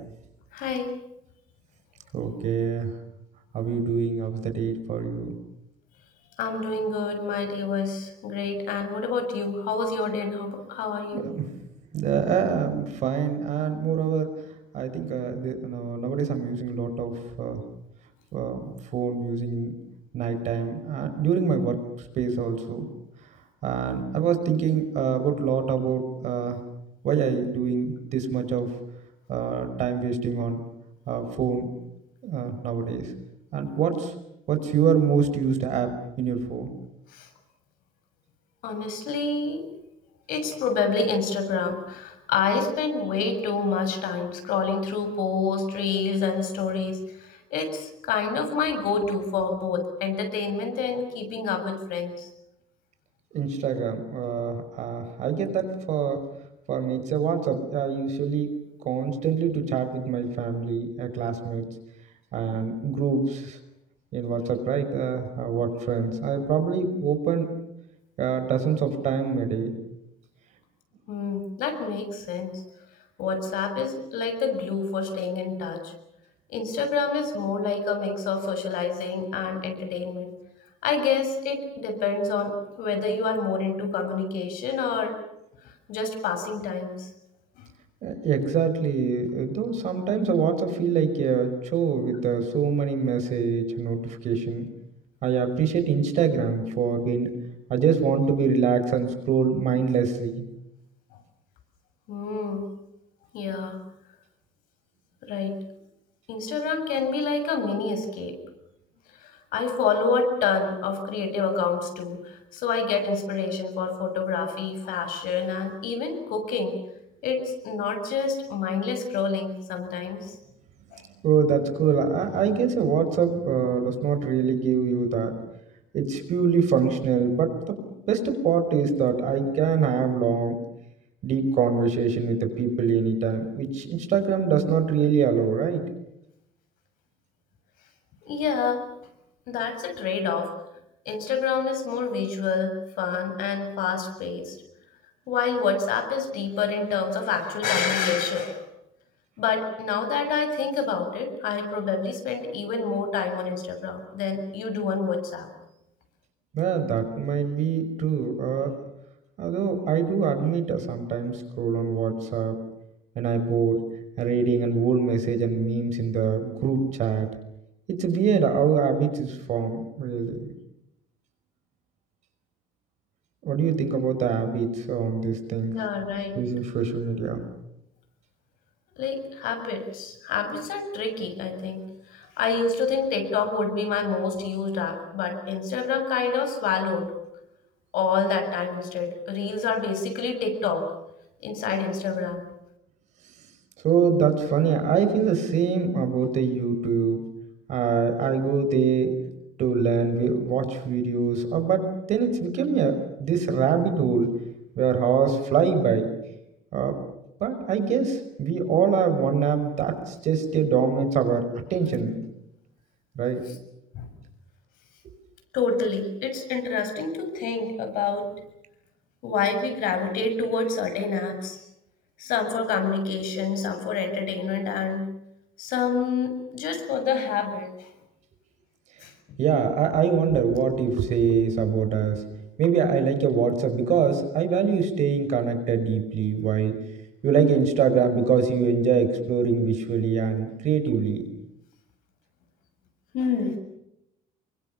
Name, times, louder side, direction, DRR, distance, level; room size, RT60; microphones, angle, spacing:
voice 1, 0.5-0.9 6.4-11.2 37.1-37.3 38.6-39.6 40.3-52.3 71.1-72.6 73.2-75.9 76.5-80.3 80.8-85.2 85.9-87.1 102.1-102.7 103.3-103.8 105.2-105.5 106.3-108.4 109.2-116.7 117.2-120.4 120.9-121.0 138.3-138.9 139.5-140.5 141.1-144.6 145.3-148.6 149.4-155.5 175.7-176.4 179.0-187.1 187.9-190.9 191.4-192.5 213.9-214.1 215.5-218.3 219.2-221.6 222.2-225.1 225.6-227.9 229.0-229.1 243.1-243.5, left 5 dB, 65° left, 7 dB, 6.9 m, -27 dB
voice 2, 2.1-2.9 3.5-5.3 11.1-11.5 11.9-14.3 14.7-17.6 18.3-19.7 20.1-21.8 22.2-22.9 23.6-26.6 27.0-28.7 29.3-30.6 31.1-31.7 32.2-33.1 33.5-34.1 34.5-35.9 36.2-36.7 53.3-56.2 56.7-58.5 58.9-61.7 62.3-63.6 64.1-67.5 68.2-69.7 88.0-94.7 95.2-97.3 97.7-100.5 121.2-125.3 125.9-127.8 128.1-130.6 131.2-135.8 156.5-158.7 159.4-162.6 163.2-163.8 164.2-167.3 167.9-170.4 173.4-175.8 176.3-177.4 193.8-197.2 197.7-199.1 199.6-204.3 204.8-206.1 206.7-207.0 207.4-212.2 213.2-213.4 229.4-232.2 232.6-236.8 237.2-241.2, right 6 dB, 50° right, 8 dB, 5.4 m, -24 dB
29.0 x 24.0 x 7.3 m, 0.82 s
cardioid pair, 150°, 16 cm